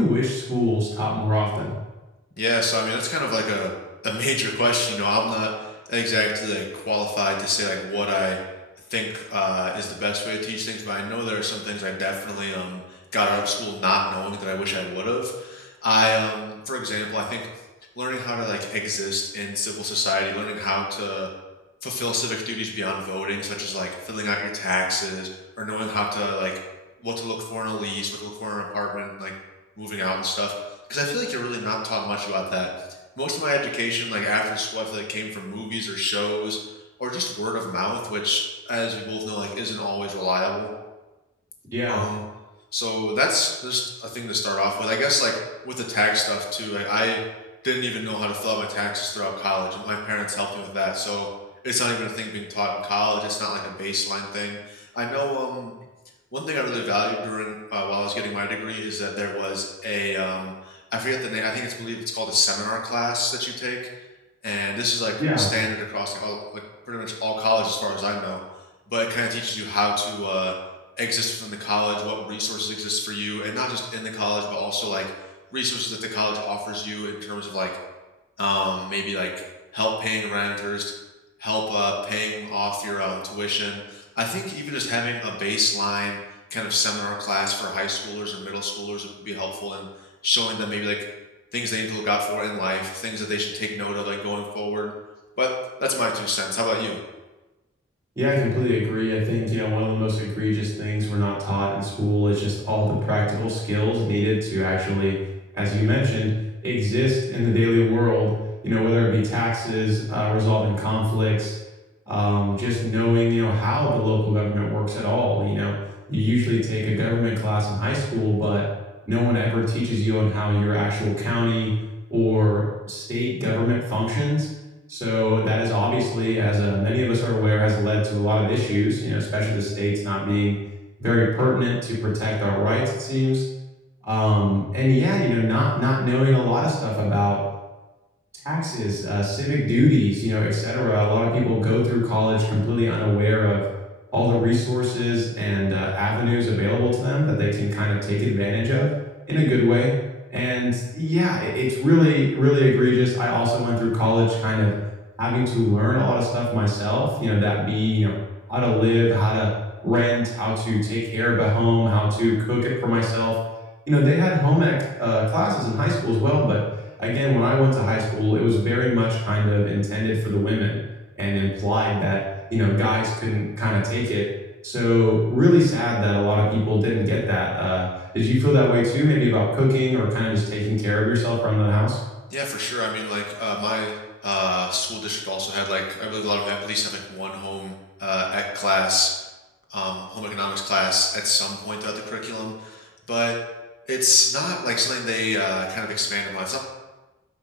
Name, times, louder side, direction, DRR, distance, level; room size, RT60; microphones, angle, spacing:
voice 1, 0.0-1.7 41.7-42.0 65.2-65.5 98.2-105.2 105.5-106.3 106.6-108.3 108.6-111.6 112.1-115.7 116.1-118.6 119.1-121.7 122.1-124.5 124.9-130.6 131.0-133.4 134.0-137.4 138.4-143.6 144.1-148.9 149.3-149.9 150.3-154.7 155.2-158.1 158.5-159.5 159.8-163.3 163.9-166.6 167.0-170.8 171.2-172.2 172.5-174.2 174.6-177.9 178.1-182.0, left 1 dB, 15° right, -7 dB, 3.8 m, -21 dB
voice 2, 2.4-3.7 4.0-8.4 8.9-17.4 18.0-21.3 21.8-25.3 25.6-26.5 27.0-29.3 29.8-32.7 33.2-36.6 37.0-40.7 41.9-42.2 42.7-45.3 45.6-47.2 47.6-51.3 51.6-55.7 56.3-63.8 64.4-66.6 66.9-68.4 68.9-70.5 71.0-75.0 75.5-77.7 78.4-79.3 79.7-80.9 81.4-86.2 86.5-89.9 90.2-91.0 91.5-94.9 95.4-95.5 95.8-97.0 182.3-187.7 188.0-189.2 189.7-193.4 193.9-196.6, left 2 dB, 55° left, 1 dB, 2.0 m, -26 dB
12.5 x 4.6 x 6.7 m, 1.1 s
head